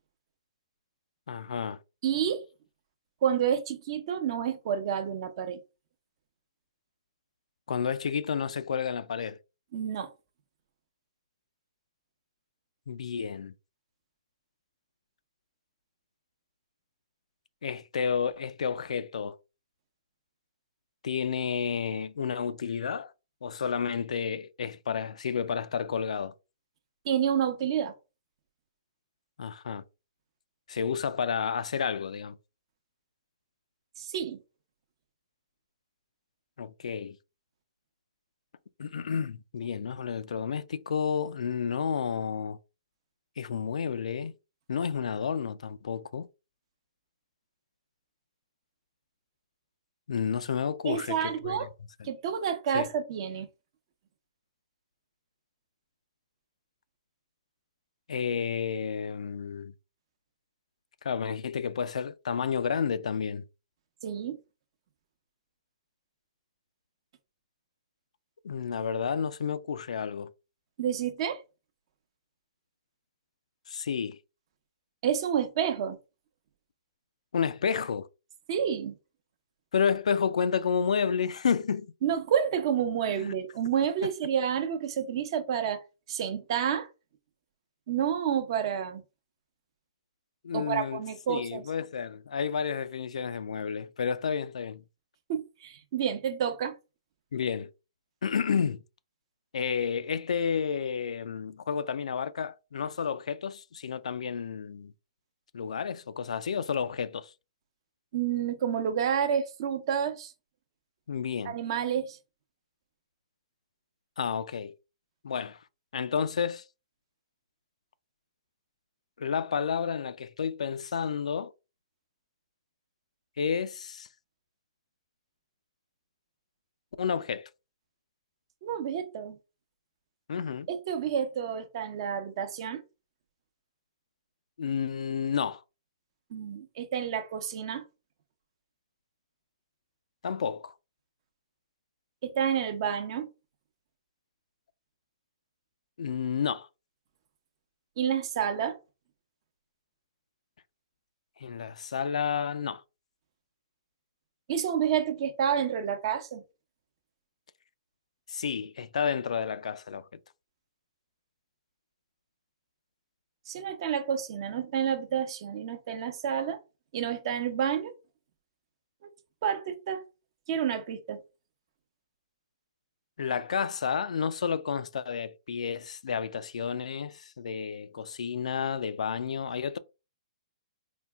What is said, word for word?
Ajá. Y cuando es chiquito no es colgado en la pared. Cuando es chiquito no se cuelga en la pared. No. Bien. Este, o- este objeto tiene una utilidad o solamente es para, sirve para estar colgado. Tiene una utilidad. Ajá. Se usa para hacer algo, digamos. Sí. Ok. Bien, no es un electrodoméstico, no es un mueble, no es un adorno tampoco. No se me Es ocurre qué algo podría que ser. toda Sí. casa tiene. Eh, claro, me dijiste que puede ser tamaño grande también. Sí. La verdad no se me ocurre algo. ¿Dijiste? Sí. Es un espejo. Un espejo. Sí. Pero el espejo cuenta como mueble. No cuenta como un mueble. Un mueble sería algo que se utiliza para sentar, no para, o para Mm, poner sí, cosas. puede ser. Hay varias definiciones de mueble, pero está bien, está bien. Bien, te toca. Bien. Eh, este mm, juego también abarca no solo objetos, sino también lugares o cosas así, o solo objetos. Mm, como lugares, frutas, Bien. animales. Ah, ok. Bueno, entonces la palabra en la que estoy pensando es un objeto. Un objeto. Ujú. Este objeto está en la habitación, Mm, no, mm, está en la cocina, tampoco. está en el baño, No. en la sala, En la sala, no. es un objeto que está dentro de la casa. Sí, está dentro de la casa el objeto. Si no está en la cocina, no está en la habitación y no está en la sala y no está en el baño, ¿en qué parte está? Quiero una pista. La casa no solo consta de pies, de habitaciones, de cocina, de baño, hay otro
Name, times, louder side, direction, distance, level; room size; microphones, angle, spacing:
voice 1, 1.3-1.8 7.7-9.4 12.9-13.5 17.6-19.4 21.0-23.1 23.4-26.3 29.4-29.8 30.7-32.4 36.6-37.2 38.8-42.6 43.4-44.3 44.7-46.3 50.1-51.6 52.0-52.1 52.7-52.9 58.1-59.7 61.0-63.5 68.4-70.3 73.7-74.2 77.3-78.1 79.7-81.9 83.1-83.3 84.0-84.1 90.4-91.0 91.3-94.8 97.3-97.7 98.2-98.8 99.5-104.9 105.5-107.3 111.1-111.5 114.2-114.7 115.2-115.6 115.9-116.6 119.2-121.5 123.4-124.1 127.0-127.5 130.3-130.7 134.6-135.6 140.2-140.7 146.0-146.7 151.4-152.8 158.3-160.2 173.2-179.8, left 6 dB, 80° left, 0.3 m, -31 dB
voice 2, 2.0-2.4 3.2-5.6 9.7-10.1 27.0-27.9 34.0-34.4 50.8-51.7 52.0-53.5 64.0-64.4 70.8-71.4 75.0-76.0 78.5-79.0 82.0-85.8 86.1-86.9 87.9-89.0 90.5-91.6 95.3-96.7 108.1-110.3 111.4-112.2 128.6-129.4 130.7-132.8 136.3-137.8 142.2-143.3 148.0-148.8 154.5-156.4 163.5-166.6 166.9-167.9 169.4-170.0 170.5-171.2, right 8 dB, 50° right, 0.8 m, -29 dB
4.3 x 2.1 x 3.4 m
hypercardioid pair, 145°, 4 cm